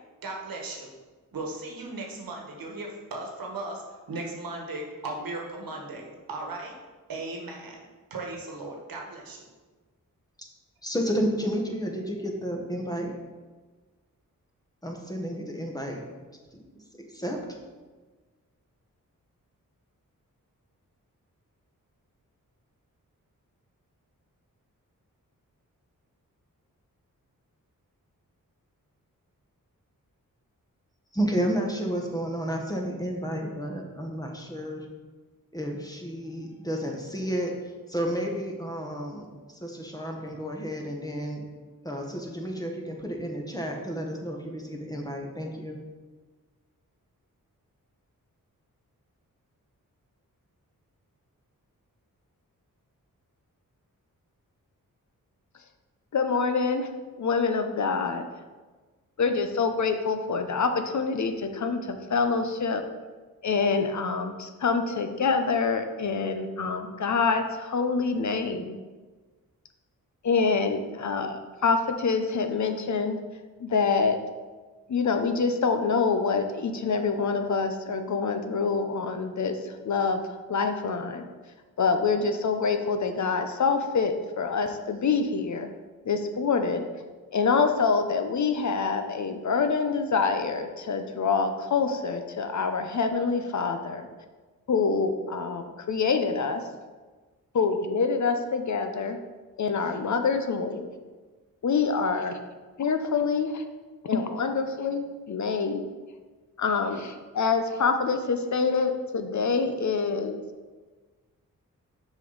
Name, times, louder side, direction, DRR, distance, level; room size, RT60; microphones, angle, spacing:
voice 1, 0.2-0.9 1.3-3.8 4.1-6.7 7.1-7.8 8.1-9.4, right 2 dB, 85° right, 0 dB, 1.3 m, -37 dB
voice 2, 10.8-13.1 14.8-16.0 17.1-17.4 31.1-34.9 35.5-37.6 37.9-39.3 39.6-41.4 41.8-45.8, equal, 10° left, 1 dB, 1.2 m, -31 dB
voice 3, 56.1-56.9 57.2-58.4 59.2-62.8 63.4-68.8 70.2-73.2 73.6-74.2 74.9-81.2 81.8-85.7 86.0-86.9 87.3-94.1 94.7-96.6 97.5-99.2 99.6-100.9 101.6-102.4 102.8-103.6 104.0-105.8 106.6-110.4, left 5 dB, 55° left, 7 dB, 0.7 m, -26 dB
6.5 x 5.1 x 4.0 m, 1.3 s
cardioid pair, 75°, 34 cm